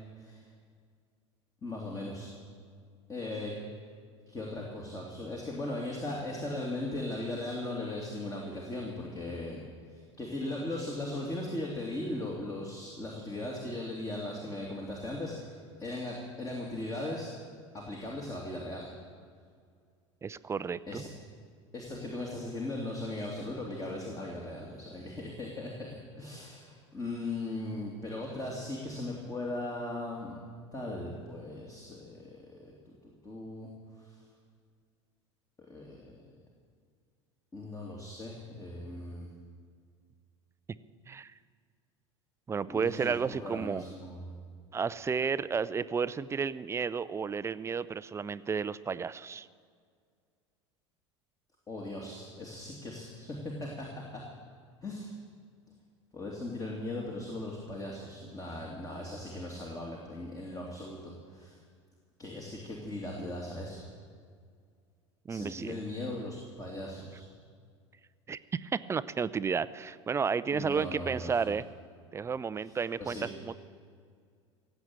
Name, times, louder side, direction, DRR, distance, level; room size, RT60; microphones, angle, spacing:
voice 1, 0.2-0.5 1.6-2.3 3.1-3.5 4.3-17.3 17.7-18.9 20.9-21.0 21.7-30.3 30.7-34.3 35.6-36.2 37.5-39.3 42.7-44.4 51.7-54.2 54.8-55.1 56.1-61.6 62.2-63.8 65.3-67.2 70.5-71.5 72.6-73.3, left 1 dB, 20° left, -1 dB, 2.7 m, -38 dB
voice 2, 20.2-21.0 41.1-41.3 42.5-43.8 44.7-49.5 65.3-65.8 68.3-71.6 72.1-73.2 73.4-73.6, right 6 dB, 15° right, 16 dB, 0.5 m, -32 dB
16.0 x 8.1 x 8.9 m, 2.1 s
figure-of-eight pair, 75°, 16 cm